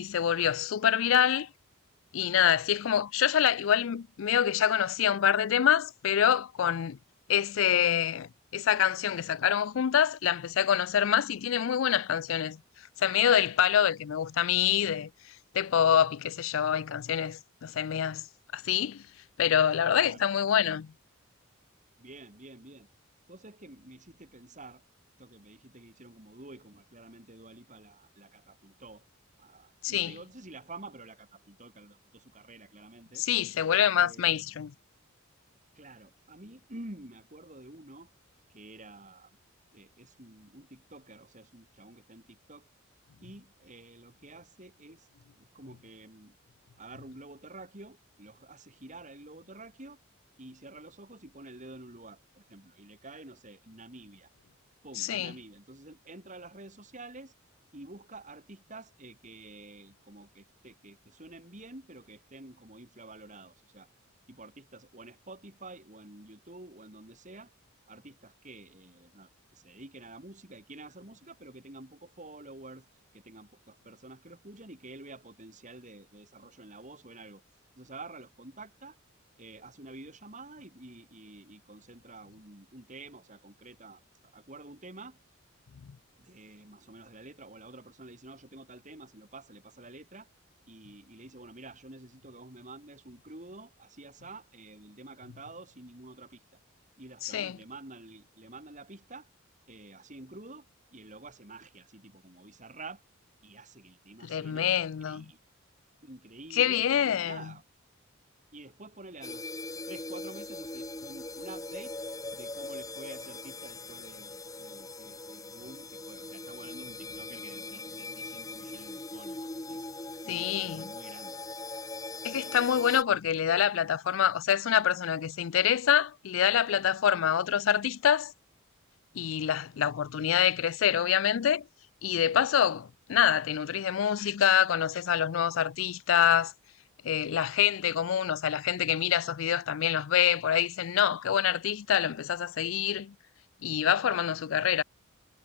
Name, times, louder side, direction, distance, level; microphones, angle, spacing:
voice 1, 0.0-1.5 2.1-7.0 7.3-12.6 13.0-15.1 15.5-18.2 18.5-19.0 19.4-20.9 29.8-30.2 33.2-34.7 54.9-55.4 97.2-97.6 104.2-105.3 106.5-107.6 120.3-120.9 122.2-128.3 129.2-131.6 132.0-136.5 137.0-143.1 143.6-144.8, left 9 dB, 70° left, 0.4 m, -26 dB
voice 2, 20.0-20.3 22.0-22.9 23.3-24.8 25.2-29.0 29.4-33.2 33.9-34.6 35.7-38.1 38.5-39.3 39.7-42.7 43.2-45.1 45.3-46.3 46.8-50.0 50.4-54.3 54.8-57.3 57.7-63.9 64.3-67.5 67.9-72.9 73.1-77.4 77.7-79.0 79.4-84.0 84.3-85.2 86.2-90.3 90.7-96.6 97.0-99.3 99.7-103.0 103.4-105.4 106.0-107.6 108.5-109.5 109.9-112.0 112.3-121.4, right 2 dB, 35° right, 4.7 m, -49 dB
sound 1, 109.2-123.0, left 2 dB, 15° left, 3.3 m, -41 dB
head